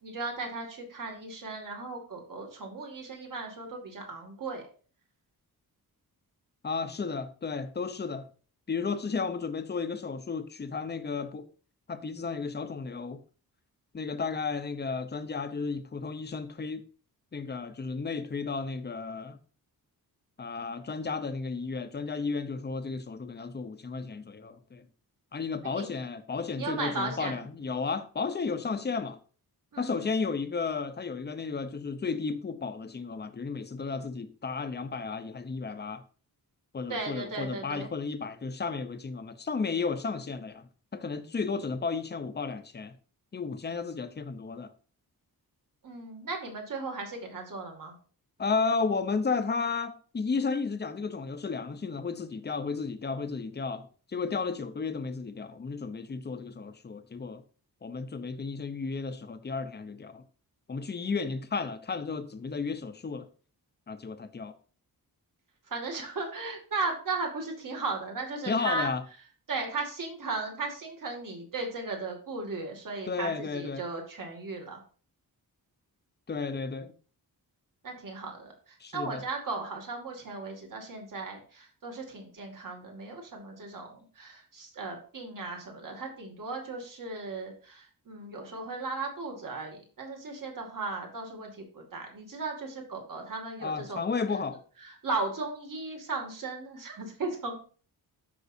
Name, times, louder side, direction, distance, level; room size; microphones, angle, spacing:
voice 1, 0.0-4.6 25.6-25.9 26.6-27.3 29.7-30.2 36.9-37.9 45.8-48.0 65.7-68.9 69.5-74.8 77.8-94.0 94.8-97.6, right 3 dB, 55° right, 2.3 m, -36 dB
voice 2, 6.6-8.3 8.7-11.5 11.9-13.2 13.9-16.8 17.3-19.4 20.4-24.9 25.3-29.2 29.8-36.0 36.7-43.0 43.3-44.7 48.4-57.4 57.8-60.2 60.7-63.3 63.9-64.6 68.5-69.0 73.1-73.9 76.3-76.9 78.8-79.2 93.6-94.6, left 4 dB, 25° left, 0.7 m, -33 dB
13.5 x 5.4 x 2.7 m
wide cardioid pair, 165°, 38 cm